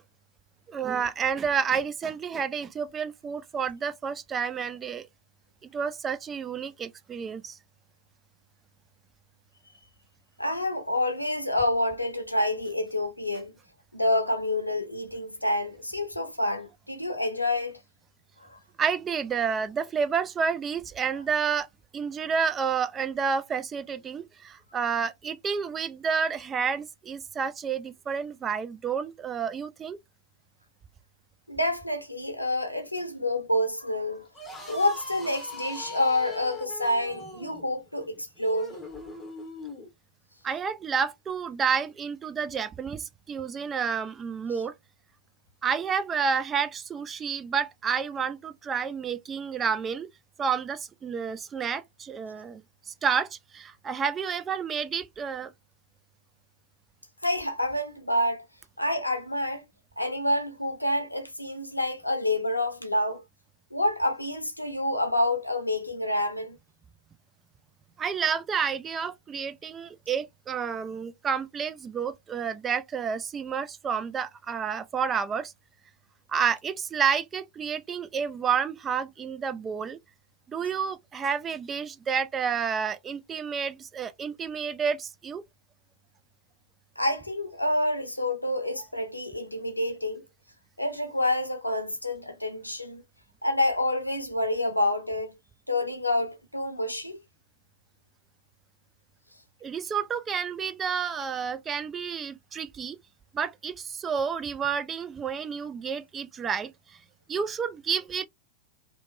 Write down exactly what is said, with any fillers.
Uh, and uh, I recently had Ethiopian food for the first time, and uh, it was such a unique experience. I have always uh, wanted to try the Ethiopian. The communal eating stand seems so fun. Did you enjoy it? I did. Uh, the flavors were rich, and the injera uh, and the facilitating. Uh, eating with the hands is such a different vibe, don't uh, you think? Definitely, uh, it feels more personal. What's the next dish or uh, cuisine you hope to explore? I had loved to dive into the Japanese cuisine um, more. I have uh, had sushi, but I want to try making ramen from the s- uh, snatch uh, starch. Uh, have you ever made it? Uh, I haven't, but I admire anyone who can. It seems like a labor of love. What appeals to you about uh, making ramen? I love the idea of creating a um, complex broth uh, that uh, simmers from the uh, for hours. Uh, it's like uh, creating a warm hug in the bowl. Do you have a dish that uh, intimidates uh, intimidates you? I think uh, risotto is pretty intimidating. It requires a constant attention, and I always worry about it turning out too mushy. Risotto can be the uh, can be tricky, but it's so rewarding when you get it right. You should give it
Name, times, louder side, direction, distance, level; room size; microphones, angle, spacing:
voice 1, 0.7-5.1 5.6-7.6 18.8-21.7 21.9-30.0 40.4-44.7 45.6-50.1 50.4-55.5 68.0-75.5 76.3-80.0 80.5-85.4 99.6-103.0 103.3-107.0 107.3-108.3, right 6 dB, 20° right, 0.3 m, -30 dB
voice 2, 10.4-13.5 13.9-17.8 18.4-18.6 31.5-34.3 34.7-38.8 57.2-58.4 58.8-59.6 60.0-63.2 63.7-66.6 87.0-90.2 90.8-93.0 93.4-95.3 95.7-97.2, left 1 dB, 90° left, 0.6 m, -28 dB
sound 1, 34.2-39.9, left 3 dB, 10° left, 1.1 m, -41 dB
2.8 x 2.1 x 2.3 m
figure-of-eight pair, 95°, 0 cm